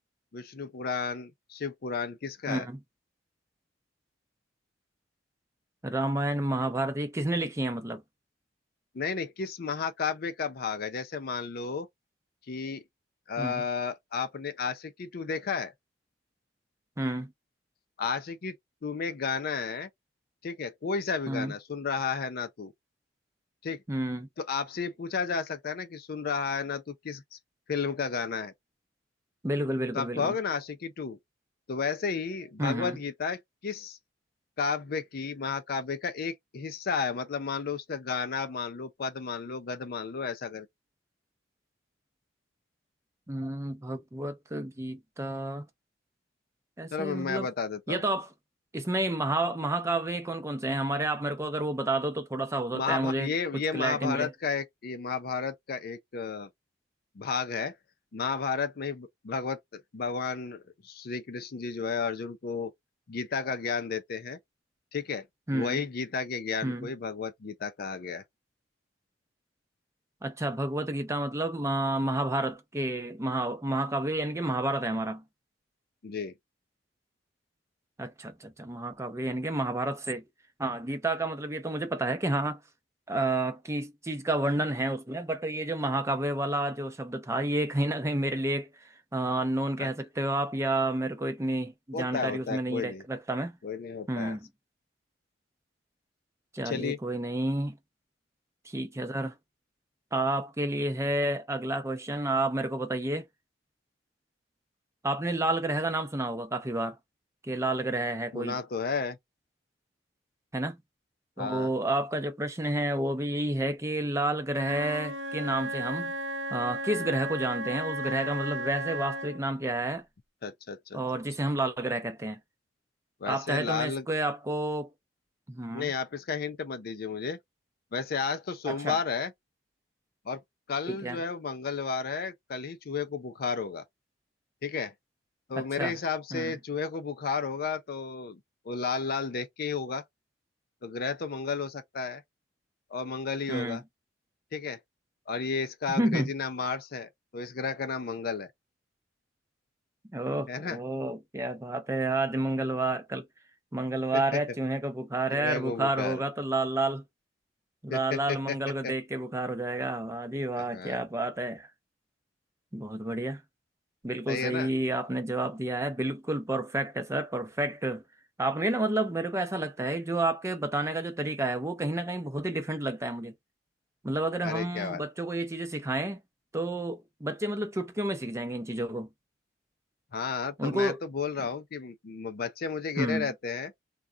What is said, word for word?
विष्णु पुराण, शिव पुराण किसका है? हम्म रामायण महाभारत ये किसने लिखी है मतलब? नहीं नहीं, किस महाकाव्य का भाग है? जैसे मान लो कि आ, हम्म आपने आशिकी टू देखा है? हम्म आशिकी टू में गाना है, ठीक है, कोई सा भी हम्म गाना, सुन रहा है ना तू, ठीक। हम्म तो आपसे ये पूछा जा सकता है ना कि सुन रहा है ना तू किस फिल्म का गाना है? बिल्कुल तो बिल्कुल आप बिल्कुल। कहोगे ना आशिकी टू। तो वैसे ही हम्म भगवत हम्म गीता किस काव्य की, महाकाव्य का एक हिस्सा है, मतलब मान लो उसका गाना मान लो, पद मान लो, गद मान लो, ऐसा कर। हम्म, भगवत गीता चलो ऐसे मैं मैं मतलब। बता देता ये हूँ। तो आप इसमें महा महाकाव्य कौन कौन से हैं हमारे? आप मेरे को अगर वो बता दो तो थोड़ा सा हो सकता है महाभा मुझे ये कुछ ये क्लैरिटी मिले। महाभारत का एक ये महाभारत का एक अ, भाग है। महाभारत में ही भगवत भगवान श्री कृष्ण जी जो है अर्जुन को गीता का ज्ञान देते हैं, ठीक है। हम्म वही गीता के ज्ञान को हम्म ही भगवत गीता कहा गया है। अच्छा, भगवत गीता मतलब महा- महाभारत के महा महाकाव्य यानी कि महाभारत है हमारा। जी। अच्छा अच्छा अच्छा, महाकाव्य यानी कि महाभारत से। हाँ, गीता का मतलब ये तो मुझे पता है कि हाँ आ, किस चीज का वर्णन है उसमें, बट ये जो महाकाव्य वाला जो शब्द था ये कहीं ना कहीं मेरे लिए एक नोन कह सकते हो आप, या मेरे को इतनी होता है जानकारी होता है, उसमें नहीं कोई नहीं, रख, रखता मैं। कोई नहीं होता है। हम्म चलिए चलिए। कोई नहीं। ठीक है सर, आपके लिए है अगला क्वेश्चन। आप मेरे को बताइए, आपने लाल ग्रह का नाम सुना होगा काफी बार कि लाल ग्रह है कोई, सुना तो है। है ना? हाँ। तो आपका जो प्रश्न है वो भी यही है कि लाल ग्रह के नाम से हम अ, किस ग्रह को जानते हैं, उस ग्रह का मतलब वैसे वास्तविक नाम क्या है अच्छा अच्छा अच्छा। और जिसे हम लाल ग्रह कहते हैं। आप वैसे चाहे तो मैं लाल, इसको आपको। नहीं हम्म आप इसका हिंट मत दीजिए मुझे। वैसे आज तो अच्छा, सोमवार है, और कल ठीक है। जो है वो मंगलवार है, कल ही चूहे को बुखार होगा, ठीक है। तो अच्छा। मेरे हिसाब से हम्म चूहे को बुखार होगा तो वो लाल लाल देख के ही होगा। तो ग्रह तो मंगल हो सकता है, और मंगल ही होगा, हम्म ठीक है। और ये इसका अंग्रेजी नाम मार्स है, तो इस ग्रह का नाम मंगल है है ना। ओहो, क्या बात है! आज मंगलवार, कल मंगलवार है, चूहे को बुखार है, चूहे और को बुखार बुखार। होगा तो लाल लाल लाल लाल मंगल को देख के बुखार हो जाएगा। वाह जी वाह, क्या हाँ, बात है! बहुत बढ़िया। बिल्कुल सही है ना। सही आपने जवाब दिया है, बिल्कुल परफेक्ट है सर, परफेक्ट। आपने ना मतलब मेरे को ऐसा लगता है जो आपके बताने का जो तरीका है वो कहीं ना कहीं बहुत ही डिफरेंट लगता है मुझे। मतलब अगर अरे क्या हम बात। बच्चों को ये चीजें सिखाएं तो बच्चे मतलब चुटकियों में सीख जाएंगे इन चीजों को। हाँ तो उनको। मैं तो बोल रहा हूँ कि म- बच्चे मुझे घेरे हम्म रहते हैं,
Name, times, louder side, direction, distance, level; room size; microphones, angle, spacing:
voice 1, 0.3-2.7 8.9-11.9 12.5-12.8 13.3-15.7 18.0-18.5 18.8-19.9 20.4-22.7 23.6-23.8 24.4-27.4 27.7-28.5 29.9-31.2 31.7-34.0 34.6-40.7 46.9-48.1 52.7-56.5 57.2-57.7 58.1-62.7 63.1-64.4 64.9-65.2 65.5-68.2 76.0-76.3 89.8-89.9 91.9-93.0 93.6-94.4 96.6-97.0 108.3-109.2 111.4-111.7 120.4-121.0 123.2-124.1 125.7-127.4 127.9-129.3 130.3-130.4 130.7-133.8 134.6-134.9 135.5-138.4 138.7-140.0 140.8-142.2 142.9-143.8 144.5-144.8 145.3-148.5 150.5-150.8 154.1-154.4 155.3-156.2 157.9-158.6 158.8-158.9 160.6-161.0 164.3-164.7 174.4-175.0 180.1-183.7, left 5 dB, 55° left, 0.5 m, -32 dB
voice 2, 2.5-2.8 5.8-8.0 13.4-13.6 17.0-17.3 21.3-21.5 23.9-24.3 29.4-30.3 32.6-33.0 43.3-45.7 46.8-47.5 47.9-48.3 48.7-53.3 53.7-54.3 65.5-65.8 66.6-66.9 70.2-75.2 78.0-80.2 80.6-82.6 83.1-93.6 94.1-94.5 96.5-97.8 98.7-99.3 100.1-103.3 105.0-107.0 107.5-108.6 110.5-110.8 111.4-116.1 116.5-120.0 120.9-122.4 123.2-124.9 125.5-125.9 128.7-129.0 130.9-131.2 135.6-135.9 136.3-136.5 143.5-143.8 146.0-146.3 150.1-153.3 153.7-157.0 157.8-161.7 162.7-163.4 164.0-168.0 168.4-173.3 174.0-176.2 176.5-179.1 180.6-181.0 181.4-181.5 183.0-183.3, right 1 dB, 15° right, 0.6 m, -30 dB
Wind instrument woodwind instrument, 114.5-119.5, right 1 dB, 80° right, 0.9 m, -34 dB
2.4 x 2.2 x 3.7 m
head